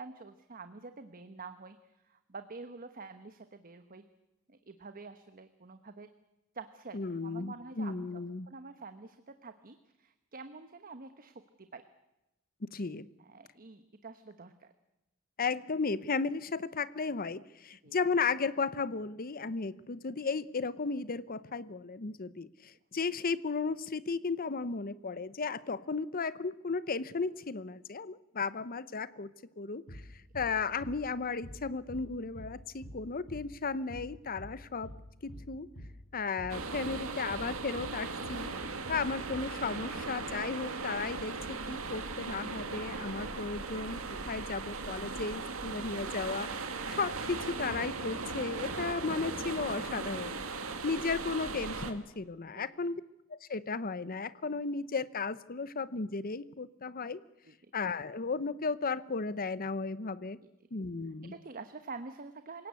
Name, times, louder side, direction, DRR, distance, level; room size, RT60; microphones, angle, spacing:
voice 1, 0.0-1.8 2.0-4.0 4.5-6.1 6.5-8.1 8.5-11.8 13.2-14.7 17.8-18.0 34.5-34.6 50.7-50.8 52.5-52.7 57.4-57.7 60.4-60.5 61.2-62.7, right 4 dB, 45° right, 9 dB, 1.1 m, -47 dB
voice 2, 6.9-8.5 12.6-13.1 15.4-29.3 29.6-30.0 30.3-34.9 35.2-35.7 36.1-38.5 38.9-44.0 44.3-46.6 46.9-50.4 50.8-53.0 53.3-57.2 57.7-60.4 60.7-61.3, left 4 dB, 45° left, 16 dB, 0.8 m, -35 dB
sound 1, 29.9-30.1 30.3-30.5 30.8-31.0 31.4-31.6 31.9-32.1 32.4-32.6 32.8-33.0 33.3-33.5 33.9-34.1 34.4-34.6 34.8-35.0 35.3-35.5 35.8-36.0 36.4-36.6 36.8-37.0 37.3-37.5 37.8-38.0 38.2-38.4 38.8-39.0 39.3-39.5, equal, 80° left, 7.4 m, -46 dB
Henne beach waves at night, 36.5-51.9, right 4 dB, 80° right, 2.2 m, -38 dB
27.5 x 17.5 x 8.3 m, 0.94 s
head